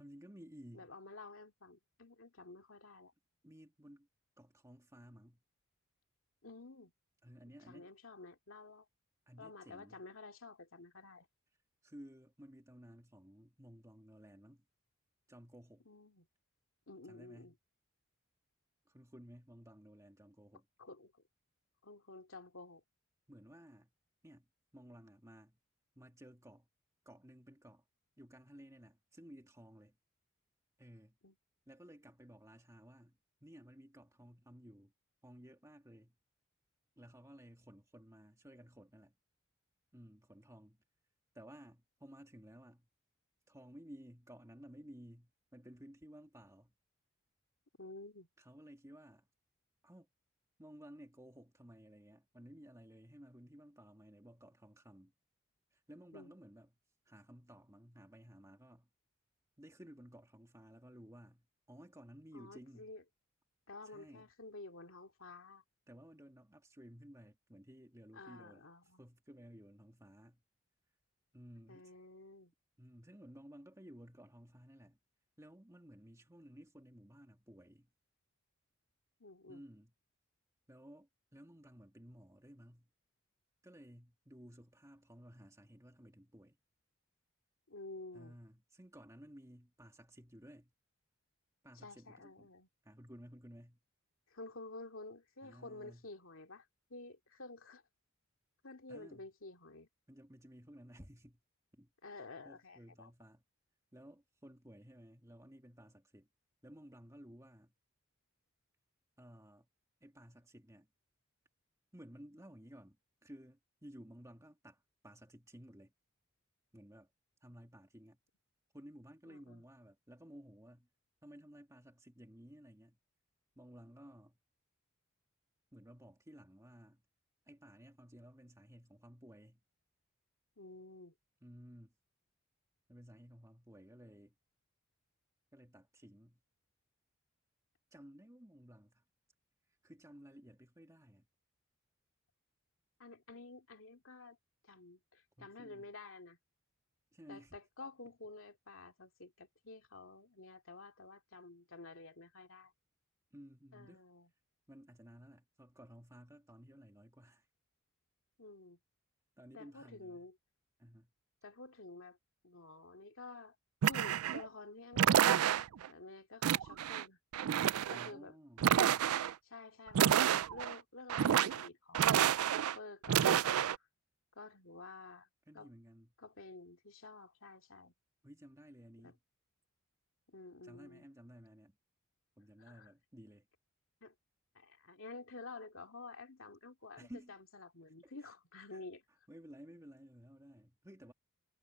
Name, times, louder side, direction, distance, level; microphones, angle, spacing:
voice 1, 0.0-0.9 3.4-4.1 4.4-5.4 7.2-7.9 9.3-10.0 11.8-14.7 15.3-15.9 17.1-17.6 18.9-20.7 23.3-23.9 24.2-25.6 26.0-26.7 27.0-27.8 28.2-30.0 30.8-31.2 31.7-34.9 35.2-36.2 37.0-39.2 39.9-40.8 41.3-42.9 43.5-46.7 48.4-49.3 49.8-50.1 50.6-55.1 55.7-56.7 57.1-58.9 59.6-62.9 63.8-64.3 65.9-70.4 71.3-71.9 72.8-75.0 75.4-77.9 79.5-79.9 80.7-82.9 83.6-86.6 88.1-90.7 91.6-92.5 92.8-93.8 95.4-96.1 98.9-99.3 100.1-101.4 101.8-101.9 102.4-103.4 103.9-106.3 106.6-107.7 109.2-109.7 110.0-110.9 111.9-115.9 116.7-117.1 117.4-118.2 118.7-120.9 121.2-123.0 123.6-124.4 125.7-127.0 127.5-129.6 131.4-131.9 132.9-134.3 135.5-136.4 137.9-139.0 139.8-141.3 145.4-145.9 147.1-147.6 153.3-154.0 154.7-157.5 159.4-160.3 160.8-161.1 167.9-168.7 175.5-176.1 178.2-179.2 180.6-181.8 182.4-183.5 187.0-187.3 188.0-188.3 188.7-188.8 189.3-191.1, equal, 15° right, 2.5 m, -56 dB
voice 2, 0.7-3.1 6.4-6.9 7.5-8.9 9.4-11.3 15.9-16.3 16.9-17.5 20.8-21.1 21.8-22.8 31.2-31.4 47.8-48.3 56.1-56.3 62.3-63.0 63.7-65.6 68.1-69.0 71.7-72.5 79.2-79.6 87.7-88.3 91.8-92.7 94.3-97.8 98.6-99.9 102.0-103.1 119.3-119.6 130.6-131.1 143.0-144.4 144.6-146.4 147.3-152.7 153.7-154.3 158.4-158.8 159.5-160.3 161.4-162.2 162.4-163.6 163.9-167.2 167.9-168.4 169.4-172.2 172.5-173.5 174.4-175.3 175.5-175.7 176.2-177.9 179.0-179.1 180.3-181.1 182.6-182.9 184.0-184.1 184.5-189.0, left 3 dB, 65° left, 2.7 m, -51 dB
sound 1, 163.8-164.5 165.0-165.9 166.4-167.0 167.3-168.1 168.6-169.3 169.9-170.7 171.1-171.7 171.9-172.8 173.0-173.8, right 9 dB, 80° right, 0.4 m, -29 dB
head